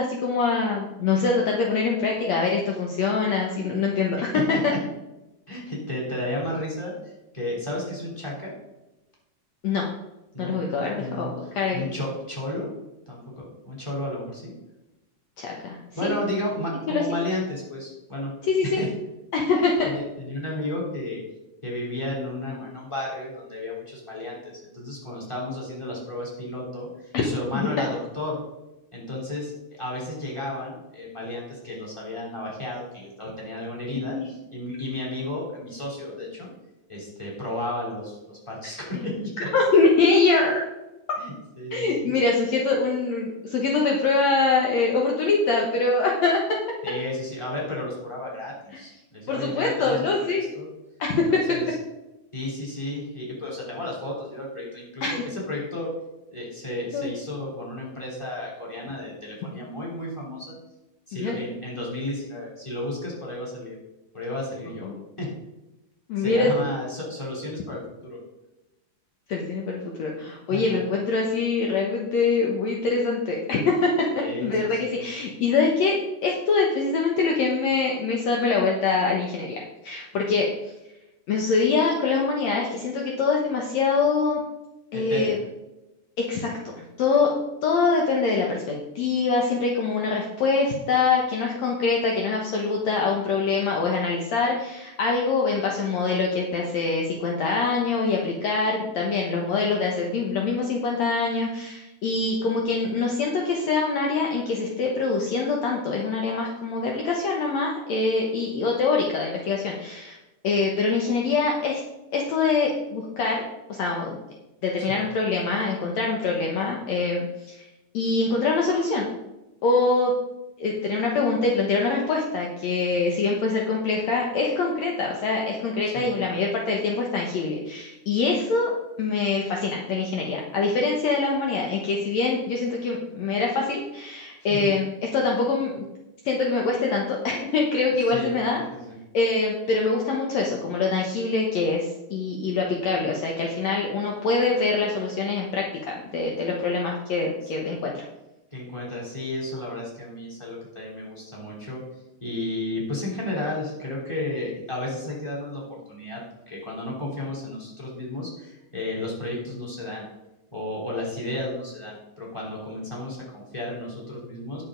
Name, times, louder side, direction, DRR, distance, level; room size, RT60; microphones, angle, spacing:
voice 1, 0.0-4.3 9.6-9.9 10.4-11.3 11.6-11.9 15.4-16.1 16.9-17.0 18.5-18.8 19.3-19.9 27.1-27.2 27.5-27.7 34.0-34.3 38.9-39.0 39.5-40.6 41.7-46.4 49.3-50.5 51.0-51.6 55.0-55.2 56.9-57.1 61.2-61.4 64.8-65.0 66.1-66.5 69.3-76.0 76.2-80.7 81.3-84.4 84.9-85.4 86.2-87.3 87.6-110.2 110.4-111.8 112.1-113.4 113.7-114.2 114.6-117.6 117.9-119.1 119.6-120.1 120.6-134.9 135.1-135.9 136.3-138.6 139.1-145.7 146.1-148.0, left 4 dB, 65° left, 0 dB, 2.1 m, -24 dB
voice 2, 4.3-4.8 5.5-8.5 10.3-11.3 11.7-12.7 13.1-14.5 15.9-18.3 18.6-18.9 19.5-21.2 21.6-28.4 28.9-36.5 36.9-39.5 41.2-42.1 46.8-50.7 51.3-51.7 52.3-55.9 56.3-60.6 61.1-63.8 64.1-64.9 65.2-65.3 66.2-68.2 70.5-70.8 74.2-75.1 84.9-85.4 114.8-115.0 125.8-126.1 134.5-134.7 138.1-138.3 138.6-139.0 148.5-151.8 152.2-160.0 160.5-164.6, left 1 dB, 10° left, -4 dB, 3.2 m, -33 dB
10.5 x 6.9 x 5.0 m, 0.97 s
omnidirectional pair, 3.7 m